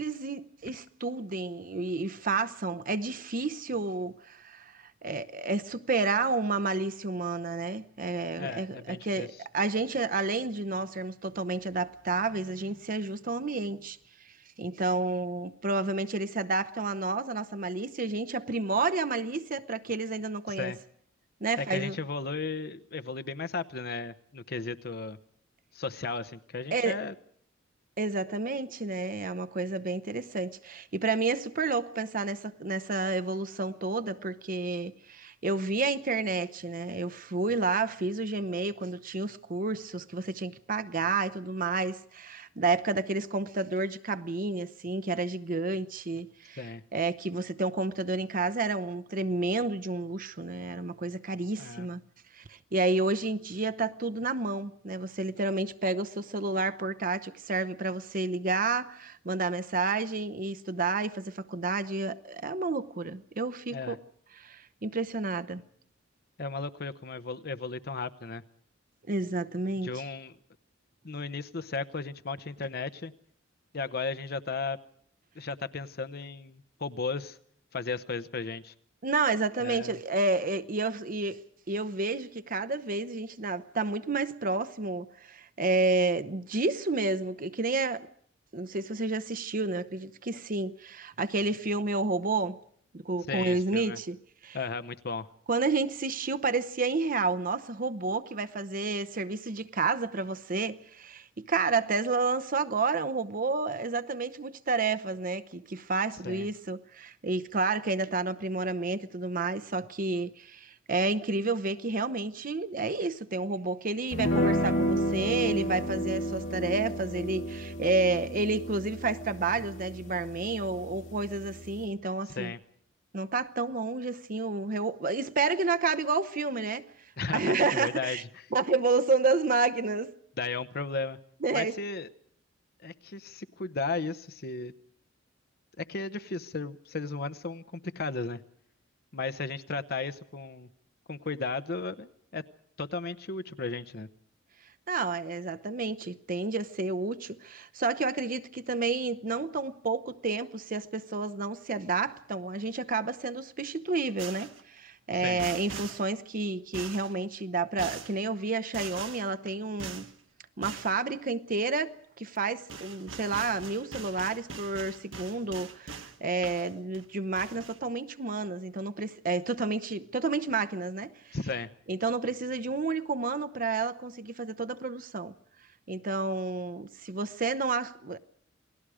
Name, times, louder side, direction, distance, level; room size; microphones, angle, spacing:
voice 1, 0.0-14.0 14.6-20.7 21.4-22.0 26.7-27.0 28.0-46.6 46.9-52.0 52.3-64.0 64.4-65.6 69.1-69.9 79.0-81.4 81.7-88.1 88.5-92.6 92.9-94.2 94.4-94.6 95.5-122.5 123.1-126.9 127.3-128.2 128.5-130.1 131.4-131.8 144.9-160.1 160.6-171.4 171.9-175.3 175.9-178.2, right 3 dB, 45° right, 0.8 m, -30 dB
voice 2, 8.4-9.3 20.6-20.8 21.6-25.2 25.7-27.1 46.6-46.8 51.6-51.9 63.7-64.0 66.4-68.4 69.8-70.3 71.0-73.1 73.7-74.8 75.3-77.4 77.7-78.7 79.6-80.0 93.2-94.0 94.5-95.3 106.2-106.5 122.4-122.6 127.2-128.2 130.4-131.2 131.5-132.1 132.8-134.7 135.8-138.4 139.1-140.7 141.1-142.4 142.8-144.1 155.1-155.4 171.3-171.7, left 4 dB, 55° left, 0.9 m, -35 dB
sound 1, 114.1-121.9, equal, 75° left, 2.4 m, -32 dB
sound 2, 154.2-154.6 155.4-156.0 156.7-157.1 157.8-158.1 158.7-159.3 159.8-160.1 160.6-160.9 162.3-162.4 162.7-166.2 166.4-167.0 167.4-167.8, right 5 dB, 75° right, 1.6 m, -42 dB
28.5 x 19.5 x 5.0 m
head